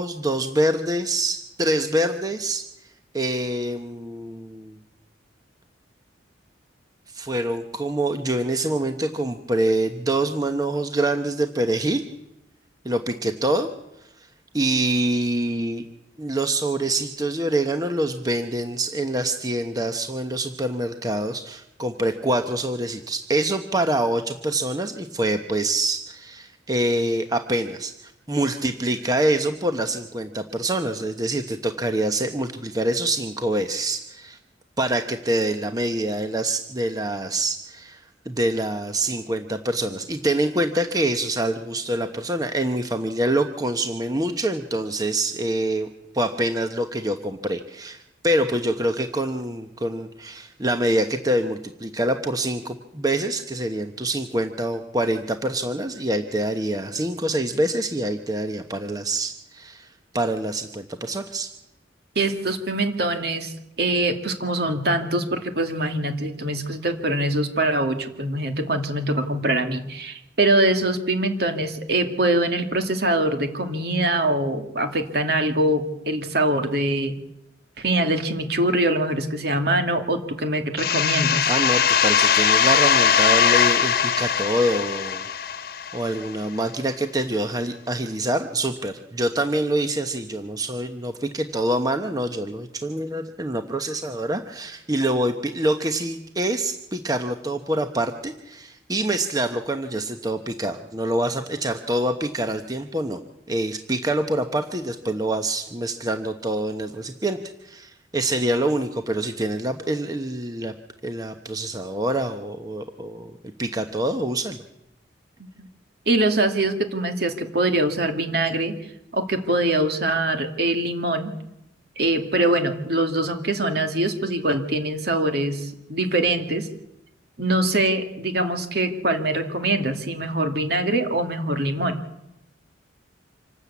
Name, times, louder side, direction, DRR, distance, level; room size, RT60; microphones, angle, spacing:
voice 1, 0.0-2.7 3.1-4.8 7.1-12.0 12.8-13.7 14.5-15.8 16.2-34.4 34.8-45.9 46.1-59.9 60.1-61.5 81.5-85.3 85.9-103.2 103.5-110.7 111.0-113.3 113.6-114.6, right 1 dB, 20° right, 7 dB, 1.0 m, -25 dB
voice 2, 62.2-77.2 77.8-81.5 115.6-115.7 116.1-118.8 119.1-121.3 122.0-126.7 127.4-132.0, right 1 dB, 60° right, 6 dB, 2.2 m, -23 dB
sound 1, 80.8-86.3, left 7 dB, 55° left, 1.2 m, -20 dB
26.0 x 13.0 x 8.4 m, 0.87 s
head